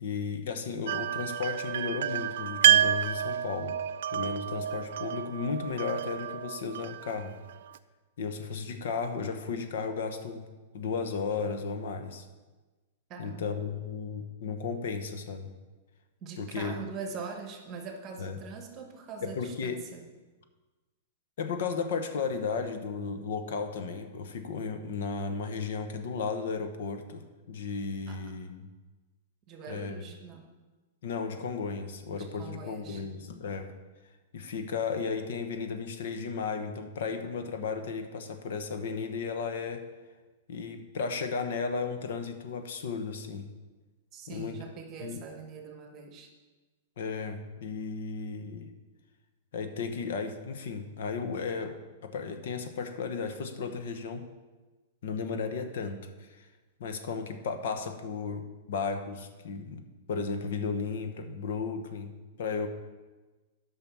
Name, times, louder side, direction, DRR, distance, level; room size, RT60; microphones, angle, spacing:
voice 1, 0.0-3.8 4.1-7.4 8.2-10.5 10.7-12.3 13.2-15.5 16.4-16.7 18.2-18.4 19.2-19.9 21.4-28.7 29.7-30.0 31.0-33.7 34.3-39.9 40.5-43.5 44.3-44.7 45.0-45.2 47.0-48.7 49.5-54.3 55.0-56.5 56.8-62.1 62.4-62.7, left 5 dB, 65° left, 7 dB, 1.0 m, -34 dB
Dull metal windchimes, 0.9-7.8, right 10 dB, 65° right, 0.4 m, -29 dB
voice 2, 13.1-13.5 16.2-20.0 28.1-28.5 29.5-30.4 32.1-33.0 44.1-46.3, right 5 dB, 25° right, 4 dB, 1.1 m, -43 dB
8.9 x 5.8 x 6.1 m, 1.2 s
supercardioid pair, 165°, 0 cm